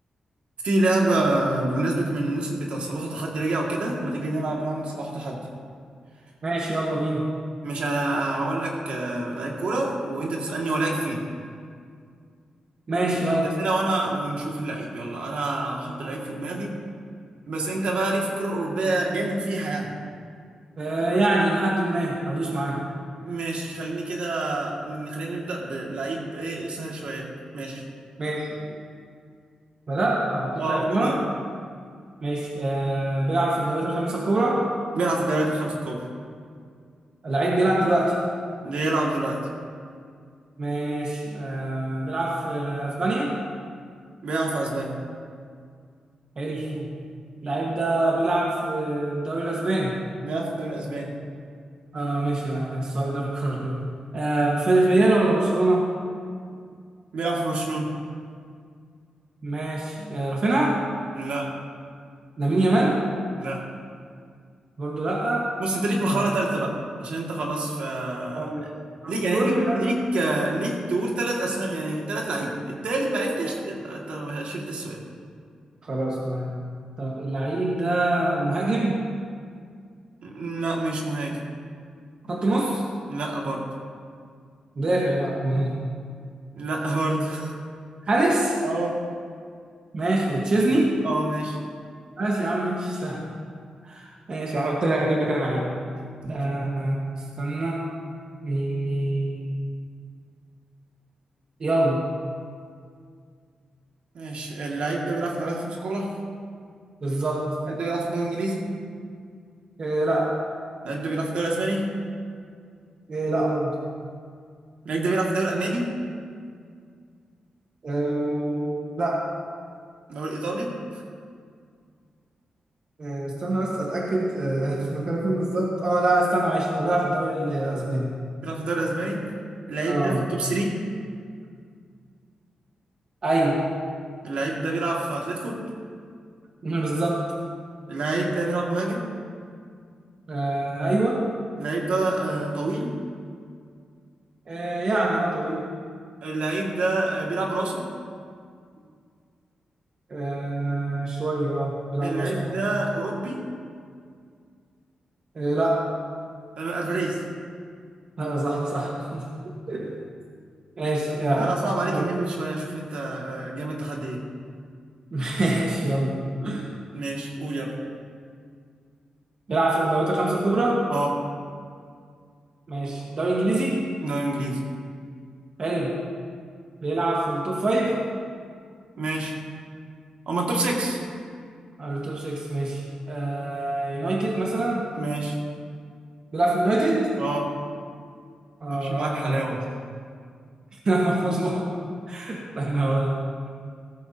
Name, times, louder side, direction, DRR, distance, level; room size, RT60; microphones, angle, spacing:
voice 1, 0.6-5.4 7.6-11.3 13.4-16.7 17.5-19.9 23.1-27.3 27.5-27.8 30.6-31.2 34.9-36.1 38.6-39.5 44.2-45.0 50.2-51.2 53.8-53.9 57.1-57.9 61.1-61.5 63.4-63.6 65.6-68.5 69.1-75.0 80.2-81.4 83.1-83.6 86.6-87.5 88.6-89.0 91.0-91.6 96.2-96.4 104.1-106.1 107.7-108.7 110.8-111.9 114.8-116.0 120.1-121.0 128.4-129.2 129.7-130.8 134.2-135.6 137.9-139.0 141.6-143.0 146.2-147.9 152.0-153.4 156.6-157.2 160.8-161.0 161.4-164.2 166.9-167.7 170.9-171.1 174.0-174.6 179.0-179.3 180.3-181.0 185.0-185.4 187.2-187.5 188.7-189.7, right 2 dB, 70° right, -1 dB, 2.1 m, -27 dB
voice 2, 6.4-7.3 12.9-13.5 20.8-22.8 28.2-28.8 29.9-31.2 32.2-34.6 37.2-38.2 40.6-43.3 46.4-46.9 47.4-49.9 51.9-53.8 54.1-55.9 59.4-60.8 62.4-63.0 64.8-65.5 66.1-66.2 68.3-68.7 69.0-69.8 75.8-76.6 77.0-79.0 82.3-82.8 84.8-85.8 88.1-88.5 89.9-90.9 92.2-93.4 93.8-95.7 96.2-96.9 97.4-97.8 98.4-99.5 101.6-102.0 107.0-107.5 109.8-110.3 113.1-113.7 117.8-119.2 123.0-128.1 129.9-130.2 133.2-133.6 136.6-137.3 140.3-141.2 144.5-145.6 150.1-152.6 155.3-155.8 158.2-159.3 159.7-160.0 160.8-161.5 161.8-162.0 165.1-166.6 169.5-170.8 172.7-173.8 175.6-176.0 176.8-178.0 181.8-184.8 186.3-187.1 188.6-189.4 190.8-191.8 192.1-193.2, right 2 dB, 40° right, -3 dB, 1.5 m, -25 dB
16.0 x 14.0 x 2.9 m, 2.1 s
wide cardioid pair, 135°, 2 cm